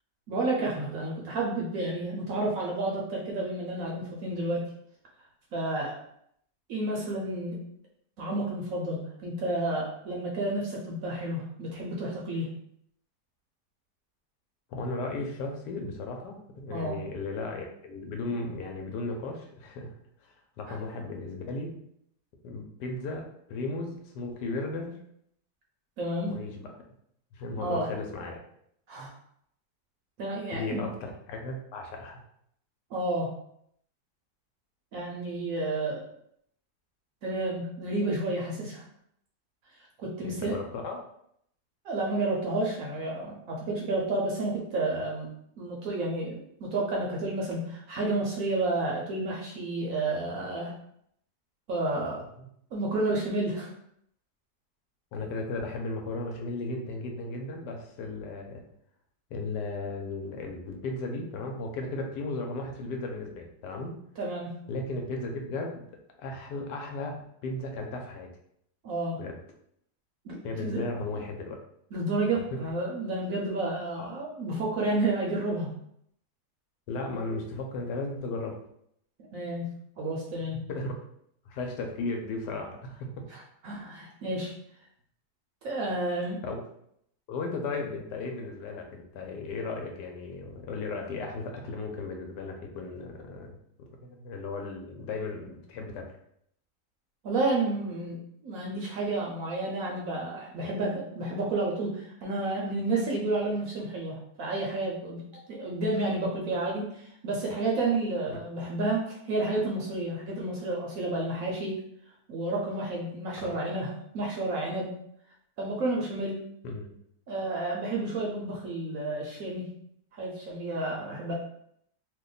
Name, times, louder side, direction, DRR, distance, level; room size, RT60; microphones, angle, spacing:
voice 1, 0.3-4.7 5.5-6.0 6.7-7.6 8.2-12.5 16.7-17.0 20.7-20.8 26.0-26.4 27.6-27.9 28.9-29.1 30.2-30.9 32.9-33.3 34.9-36.0 37.2-38.8 40.0-40.6 41.8-45.3 45.6-50.7 51.7-52.2 52.7-53.7 64.2-64.5 68.8-69.2 70.2-70.8 71.9-75.7 79.3-79.7 80.0-80.6 83.3-83.4 83.6-84.5 85.6-86.4 97.2-105.2 105.5-111.8 112.3-113.9 114.1-114.9 115.6-116.4 117.3-119.7 120.1-121.3, right 2 dB, 65° right, -2 dB, 0.9 m, -31 dB
voice 2, 14.7-19.9 20.2-21.8 22.4-25.0 26.3-26.7 27.3-28.4 30.5-32.2 40.2-41.0 52.4-52.5 55.1-58.6 59.3-64.0 64.7-65.8 66.2-67.2 67.4-68.3 69.2-69.4 70.4-71.6 72.5-72.6 74.0-74.1 76.9-78.6 80.5-81.0 81.5-83.2 86.4-86.6 87.3-93.6 94.0-96.1 105.3-105.4 108.3-108.4 113.4-113.6 116.6-116.9, left 3 dB, 80° left, 2 dB, 1.2 m, -35 dB
2.8 x 2.2 x 3.8 m, 0.72 s
omnidirectional pair, 1.8 m